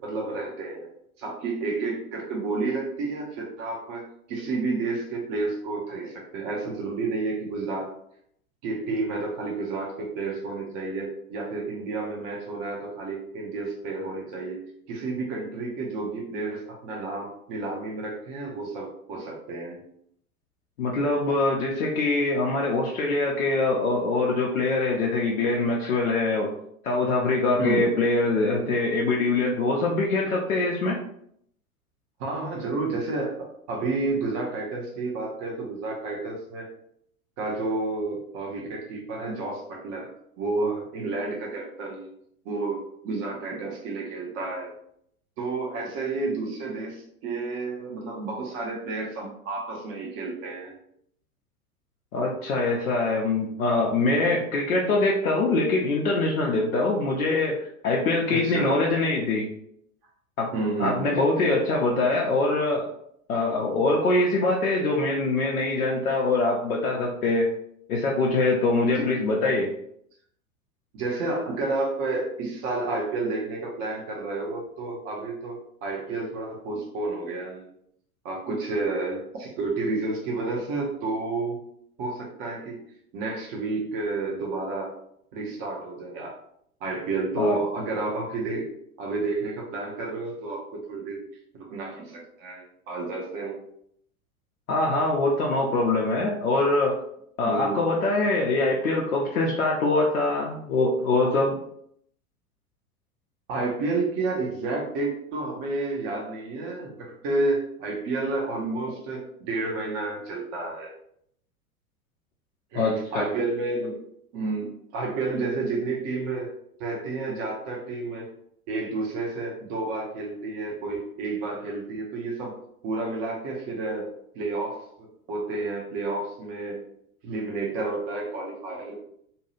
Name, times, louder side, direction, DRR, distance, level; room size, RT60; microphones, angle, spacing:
voice 1, 0.0-0.9 1.2-7.9 8.6-14.6 14.9-19.8 27.6-27.9 32.2-36.7 37.4-40.1 40.4-42.1 42.4-44.7 45.4-50.8 58.3-58.8 60.5-61.2 69.0-69.1 70.9-77.6 78.2-81.6 82.0-82.8 83.1-84.9 85.3-86.4 86.8-88.7 89.0-91.2 91.5-93.6 97.4-97.9 103.5-110.9 112.7-114.0 114.3-116.5 116.8-118.3 118.7-122.6 122.8-124.1 124.3-126.8 127.2-129.0, right 3 dB, 35° right, -1 dB, 0.7 m, -30 dB
voice 2, 20.8-26.5 26.8-31.0 52.1-59.5 60.4-60.5 60.8-62.8 63.3-67.5 67.9-69.7 87.4-87.6 94.7-97.0 97.4-101.6 112.7-113.3, left 2 dB, 70° left, -2 dB, 0.6 m, -23 dB
2.7 x 2.3 x 2.9 m, 0.71 s
figure-of-eight pair, 85°, 43 cm